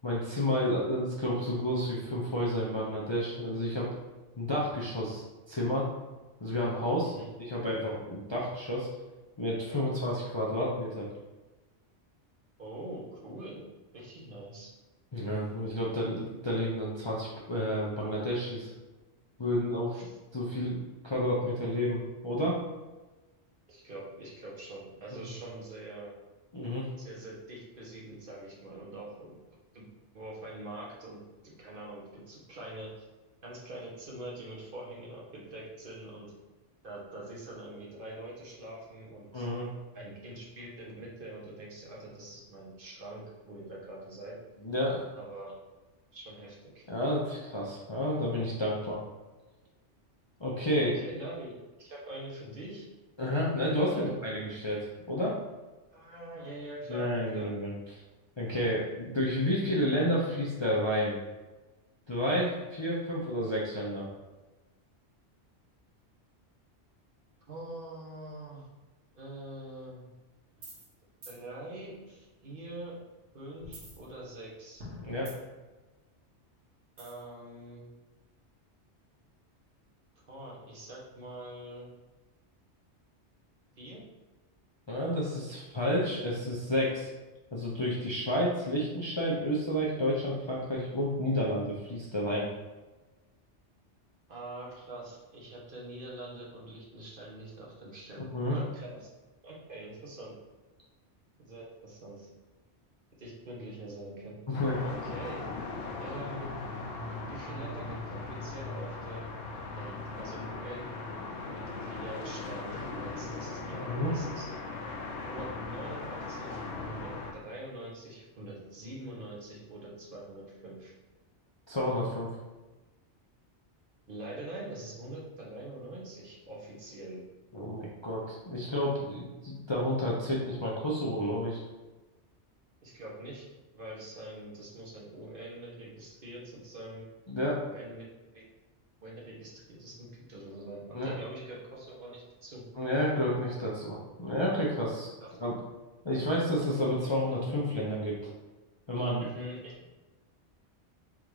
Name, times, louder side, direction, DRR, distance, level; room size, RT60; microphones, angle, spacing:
voice 1, 0.0-3.9 4.4-5.9 6.4-7.1 7.5-8.9 9.4-11.1 15.1-18.7 19.4-22.6 26.5-26.8 39.3-39.7 44.6-45.1 46.9-49.0 50.4-51.0 53.2-55.4 56.9-57.7 58.4-61.2 62.1-64.1 75.0-75.3 84.9-87.1 87.5-92.5 98.3-98.6 104.5-104.8 113.7-114.1 121.7-122.4 127.5-131.6 137.3-137.6 140.9-141.1 142.8-145.1 145.4-145.5 146.0-148.2 148.9-149.2, equal, 35° left, -5 dB, 0.5 m, -30 dB
voice 2, 12.6-13.6 13.9-14.7 19.9-20.2 23.7-26.1 27.0-29.3 29.7-29.8 30.1-33.1 33.4-36.3 36.8-39.5 39.9-44.4 45.2-45.5 46.1-46.8 50.9-52.9 53.9-54.4 55.9-57.5 67.5-68.7 69.1-70.0 71.3-73.0 73.3-74.8 77.0-77.9 80.3-81.9 83.8-84.1 94.3-99.1 99.4-100.4 101.4-102.3 103.2-104.4 104.8-105.4 106.0-106.5 107.2-109.3 109.6-110.9 111.5-114.5 115.3-120.9 124.1-127.2 132.8-133.5 133.7-137.0 137.6-138.0 138.3-138.4 139.0-142.6 145.2-145.3 149.2-149.8, right 1 dB, 50° right, -4 dB, 1.0 m, -44 dB
sound 1, 70.6-70.9 71.2-71.4 73.6-74.5 74.8-75.6 77.0-77.3, equal, 75° right, 1.5 m, -46 dB
sound 2, 104.5-117.3, left 3 dB, 80° left, 1.0 m, -39 dB
3.6 x 2.5 x 4.6 m, 1.2 s
omnidirectional pair, 1.2 m